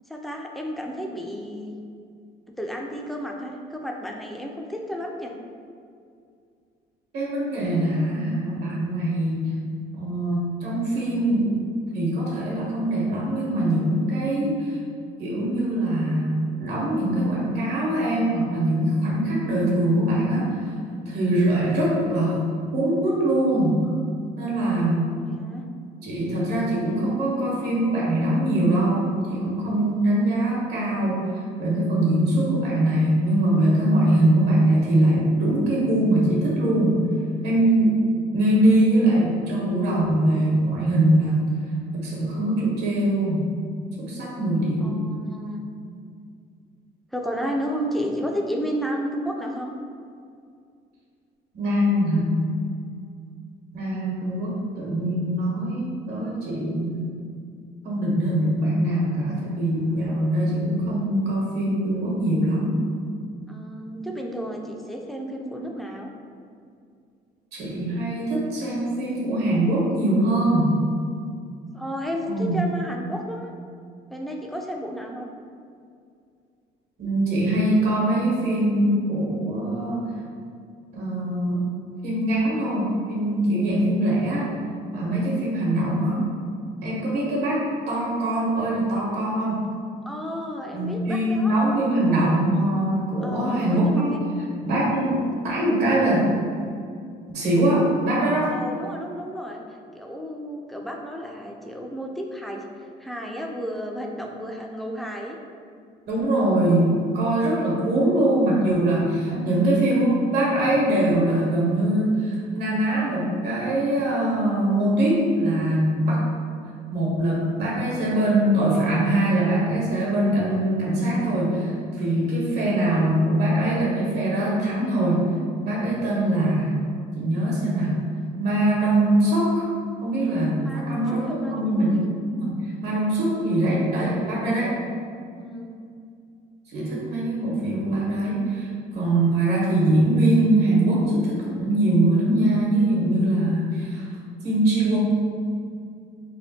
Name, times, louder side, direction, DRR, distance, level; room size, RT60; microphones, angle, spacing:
voice 1, 0.1-1.8 2.5-5.3 25.1-25.6 44.8-45.6 47.1-49.7 63.5-66.1 71.7-73.5 74.1-75.3 90.0-91.5 93.2-94.4 98.5-102.7 103.0-105.4 130.6-132.0 135.4-135.8, equal, ahead, 0 dB, 0.4 m, -32 dB
voice 2, 7.1-9.5 9.9-11.5 11.9-14.8 15.2-20.5 21.1-23.8 24.4-25.1 26.0-31.3 31.6-37.1 37.4-38.0 38.3-41.4 41.9-43.5 44.0-45.0 51.5-52.3 53.7-57.1 57.8-62.8 67.5-70.7 72.3-72.7 77.0-80.1 80.9-81.7 82.0-84.5 84.9-86.2 86.8-89.6 90.7-94.1 94.6-96.3 97.3-98.5 106.1-116.2 116.9-121.7 122.0-125.3 125.6-126.8 127.2-128.0 128.4-129.6 130.0-132.0 132.3-132.5 132.8-134.7 136.7-144.1 144.4-145.0, right 1 dB, 75° right, -5 dB, 1.2 m, -22 dB
3.3 x 2.2 x 4.1 m, 2.3 s
cardioid pair, 110°, 17 cm